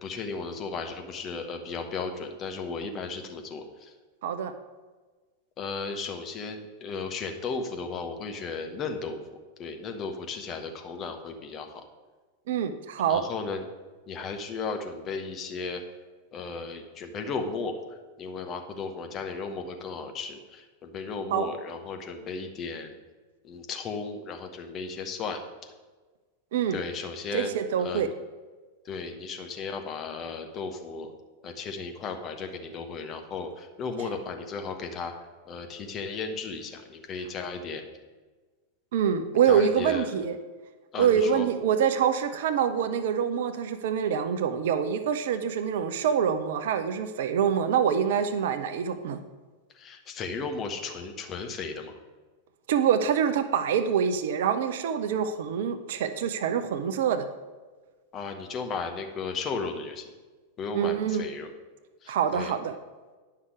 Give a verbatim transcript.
不确定我的做法是不是呃比较标准，但是我一般是这么做。好的。呃，首先呃选豆腐的话，我会选嫩豆腐，对，嫩豆腐吃起来的口感会比较好。嗯，好。然后呢，你还需要准备一些呃准备肉末，因为麻婆豆腐嘛加点肉末会更好吃。准备肉末，好。然后准备一点嗯葱，然后准备一些蒜。对，嗯，首先，这些都呃，会。对你首先要把呃豆腐呃切成一块块，这个你都会。然后肉末的话，你最好给它呃提前腌制一下，你可以加一点嗯，我有加一一个问点题，我啊，有一个问题，你说。我在超市看到过那个肉末，它是分为两种，有一个是就是那种瘦肉末，还有一个是肥肉末，那我应该去买哪一种呢？肥肉末是纯纯肥的嘛？就不，它就是它白多一些，然后那个瘦的就是红，全就全是红色的。啊，你就买那个瘦肉的就行，不用买肥肉。嗯，好的好对，的。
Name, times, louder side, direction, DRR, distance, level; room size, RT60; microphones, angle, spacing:
voice 1, 0.0-3.9 5.6-9.2 9.6-11.8 13.1-13.6 14.1-15.8 16.3-22.9 23.4-25.4 26.7-27.5 27.8-28.1 28.8-31.1 31.4-35.1 35.5-37.8 39.5-40.1 40.9-41.5 49.7-51.9 58.1-60.0 60.6-61.5 62.0-62.5, left 4 dB, 30° left, 5 dB, 1.0 m, -35 dB
voice 2, 4.2-4.5 12.5-13.2 21.3-21.5 26.5-26.8 27.3-28.1 38.9-40.4 41.0-49.2 52.7-57.3 60.7-61.3 62.1-62.8, right 8 dB, 55° right, 10 dB, 0.6 m, -25 dB
9.7 x 5.7 x 4.7 m, 1.3 s
figure-of-eight pair, 90°, 0 cm